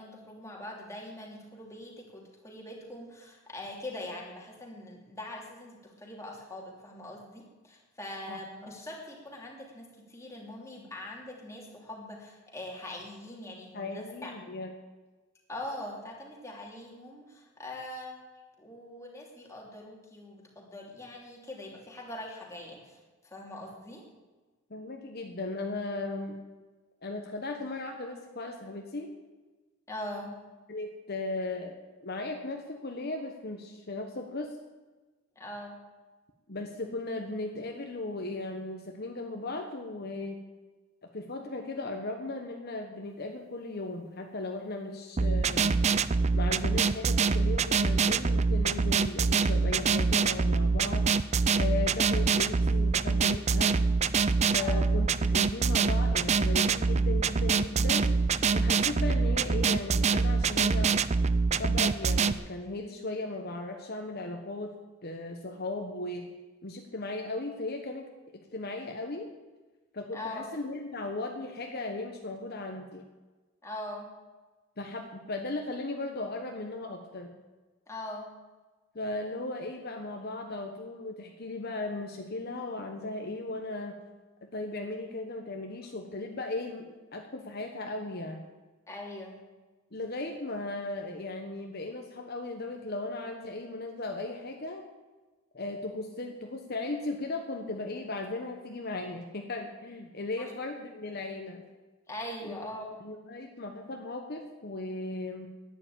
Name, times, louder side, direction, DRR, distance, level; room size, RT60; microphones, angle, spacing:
voice 1, 0.0-14.3 15.5-18.2 18.6-23.0 23.2-24.0 29.9-30.4 35.3-35.8 54.5-54.9 70.1-70.4 73.6-74.1 77.9-78.3 88.9-89.4 100.4-100.5 102.1-102.8, left 1 dB, 15° left, -1 dB, 3.0 m, -42 dB
voice 2, 13.7-14.7 24.7-26.4 27.0-29.1 30.7-34.5 36.5-40.4 41.1-45.8 46.3-51.1 51.5-53.8 54.5-58.2 58.5-61.0 61.6-64.7 65.0-66.3 66.6-68.1 68.5-69.3 69.9-73.0 74.8-77.4 78.9-84.0 84.5-88.5 89.9-94.8 95.5-101.6 102.4-102.6 103.0-105.5, left 2 dB, 50° left, 3 dB, 1.2 m, -37 dB
sound 1, 45.2-62.3, right 4 dB, 35° right, 0.5 m, -25 dB
11.5 x 9.9 x 8.7 m, 1.2 s
head